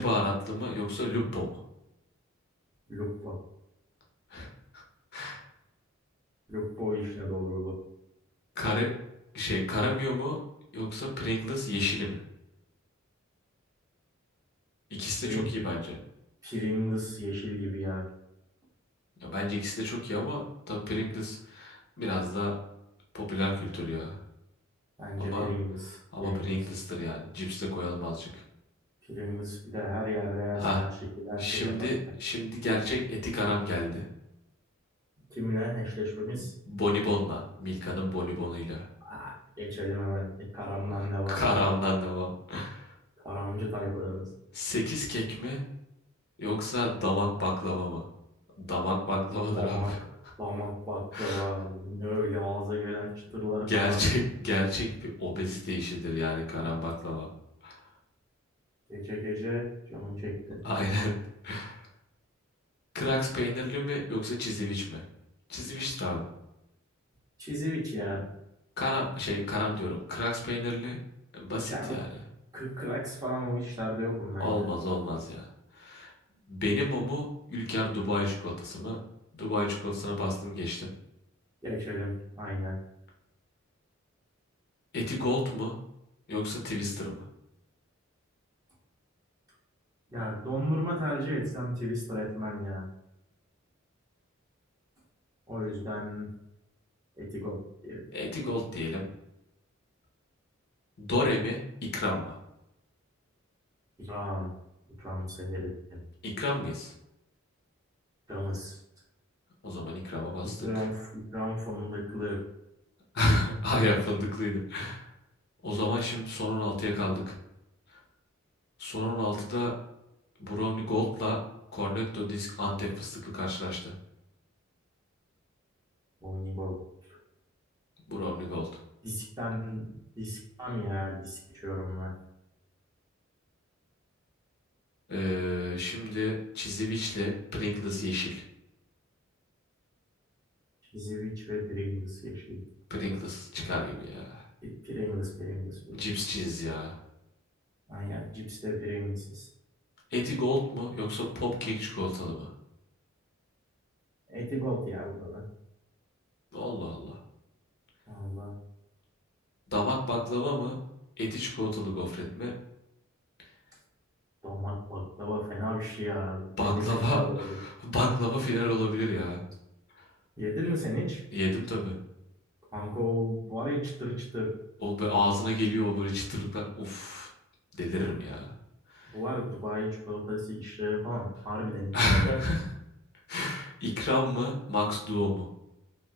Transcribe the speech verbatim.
Baharatlı mı yoksa lupo mu? Lupo. Lupo işte doğru. Kare, şey Karamio mu yoksa Pringles yeşili mi? İkisi de çok iyi bence. Pringles yeşil gibi yani. Ya bence ikisi de çok iyi ama tabii Pringles biraz da popüler kültür ya. Bence ama, Pringles. Ama Pringles'tır yani. Cips de koyalım azıcık. Pringles bir de her yerde her ha. şekilde. Şimdi, şey şimdi gerçek etik aram geldi. Kiminle eşleşmemiz? Bonibon'la. Milka'nın Bonibon'uyla. Geçelim hemen. Karam'dan devam. Karam'dan devam. Karamcı tayfalarımız. Sekiz kek mi? Yoksa damak baklava mı? Damak baklavadır abi. Damak baklava. Ne öyle ağza gelen çıtırlar. Gerçek, gerçek bir obezite işidir yani Karam baklava. Gece gece canım çekti. Aynen. Kraks peynirli mi yoksa çiziviç mi? Çiziviç de abi. Çiziviç ya. Karam, şey Karam diyorum. Kraks peynirli basit yani. yani. Kraks falan o işlerde yok mu? Olmaz olmaz ya. Benim o mu Ülker Dubai çikolatası mı? Dubai çikolatasına bastım geçtim. Geçelim aynen. Eti Gold mu yoksa Twister mı? Ya dondurma tercih etsem Twister etmem ya. O yüzden Eti Gold diyelim. Eti Gold diyelim. Dore mi ikram mı? İkram. İkramı severim. İkram mıyız? İkramız. O zaman ikrama bastık. İkram, ikram fındıklı. Hayır fındıklıydı. O zaman şimdi son on altıya kaldık. Son on altıda Brownie Gold'la Cornetto Disk Antep fıstıklı karşılaştı. Brownie Gold. Brownie Gold. Diskten, diskten ya disk içiyorum ben. Ee, şimdi Çiziviç'le Pringles yeşil. Çiziviç ve Pringles yeşil. Pringles çıkar gibi ya. Pringles, Pringles. Cips cheese ya. Aynen, cips de Pringles. Eti Gold mu yoksa Pop Cake çikolatalı mı? Eti Gold ya burada. Allah Allah. Allah. Damak baklava mı? Eti çikolatalı gofret mi? Damak baklava fena bir şey ya. Baklava, baklava final olabilir ya. Yedin mi sen hiç? Yedim tabii. Kanka o var ya çıtır çıtır. O böyle ağzına geliyor o böyle çıtırlıklar. Uf, deliririm ya. Bu var ya Dubai çikolatası işleri falan harbiden. İkram mı? Max Duo mu?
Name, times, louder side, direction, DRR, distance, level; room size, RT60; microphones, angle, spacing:
voice 1, 0.0-1.6 4.3-4.5 4.7-4.8 5.1-5.4 8.6-8.9 9.3-10.4 10.7-12.2 15.0-16.0 19.2-20.4 20.7-22.5 23.1-24.2 25.2-25.5 26.1-28.3 30.6-30.8 31.4-34.1 36.7-38.9 40.9-41.0 41.3-42.9 44.5-45.6 46.4-48.0 48.6-50.0 51.1-51.5 53.7-57.3 57.6-57.8 60.6-61.1 61.4-61.8 62.9-65.0 65.5-66.3 68.8-71.0 71.4-72.0 74.4-75.5 75.7-76.1 76.5-79.0 79.4-80.9 84.9-85.7 86.3-87.2 98.1-99.0 101.0-101.6 101.9-102.4 106.2-106.9 109.6-110.9 113.1-115.1 115.6-117.4 118.8-119.7 120.4-121.4 121.7-123.9 128.1-128.7 135.1-138.4 142.9-144.5 145.9-147.0 150.1-152.5 156.5-157.2 159.7-160.8 161.2-162.5 166.6-169.4 171.3-172.0 174.8-177.3 177.7-178.5 178.9-179.2 181.9-182.7 183.3-185.5, left 1 dB, 55° left, -1 dB, 0.8 m, -31 dB
voice 2, 2.9-3.4 6.5-7.8 15.2-15.6 16.4-18.1 25.0-26.6 29.1-30.9 31.2-31.9 35.3-36.5 39.0-41.5 43.2-44.3 49.5-49.9 50.4-54.0 58.9-60.6 67.4-68.3 71.7-72.0 72.5-74.7 81.6-82.8 90.1-92.8 95.5-96.3 97.2-98.0 104.0-104.5 105.0-106.0 108.3-108.8 110.4-112.4 126.2-126.8 127.1-127.2 129.0-129.9 130.2-132.1 140.9-142.6 143.7-143.9 144.6-146.0 147.9-149.5 154.3-155.4 158.1-158.5 164.4-167.5 170.4-171.2 172.7-174.6 178.0-178.1 179.1-182.3, left 1 dB, 20° right, -5 dB, 1.0 m, -34 dB
3.1 x 2.9 x 2.2 m, 0.84 s
head